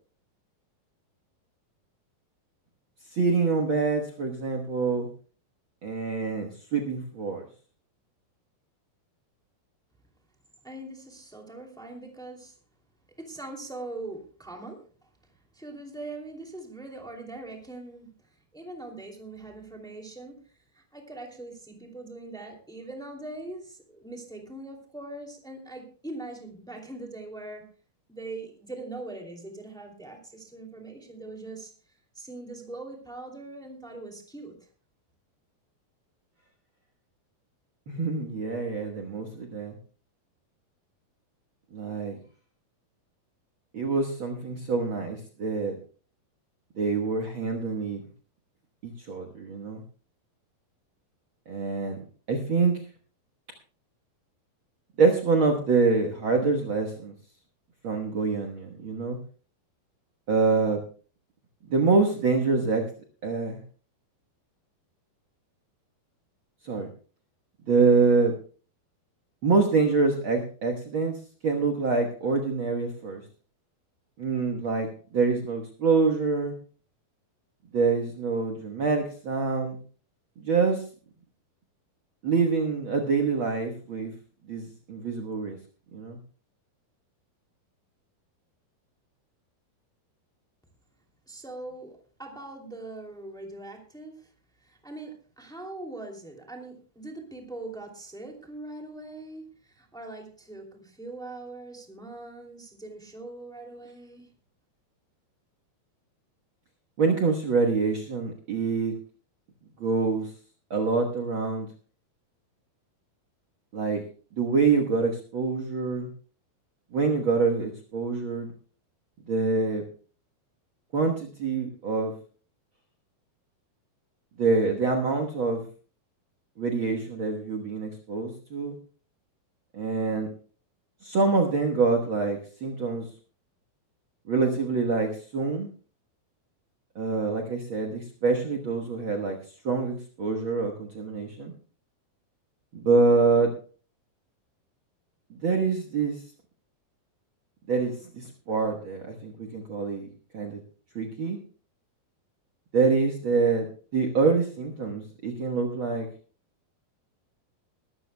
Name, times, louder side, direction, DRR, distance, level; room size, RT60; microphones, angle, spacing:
voice 1, 3.1-5.1 5.8-7.4 37.9-39.7 41.7-42.2 43.7-45.8 46.8-48.0 48.8-49.8 51.5-52.0 52.3-52.8 55.0-57.1 57.8-59.2 60.3-60.8 61.7-62.8 63.2-63.6 66.6-66.9 67.6-68.3 69.4-73.2 74.2-76.5 77.7-79.8 80.4-80.8 82.2-84.1 84.5-85.6 85.9-86.2 107.0-108.9 109.8-110.3 110.7-111.7 113.7-114.0 114.4-116.1 116.9-118.5 119.3-119.8 120.9-122.1 124.4-125.6 126.6-128.8 129.7-130.3 131.0-133.1 134.3-135.7 136.9-139.4 139.6-141.5 142.7-143.5 145.3-146.2 147.7-150.1 150.3-150.6 150.9-151.4 152.7-153.7 153.9-156.1, right 4 dB, 75° right, 1 dB, 1.1 m, -25 dB
voice 2, 10.6-12.6 13.2-15.1 15.5-27.7 28.1-31.7 32.2-34.5 91.3-94.3 94.6-104.3, right 2 dB, ahead, 1 dB, 1.7 m, -41 dB
21.0 x 13.0 x 2.2 m, 0.40 s
omnidirectional pair, 4.3 m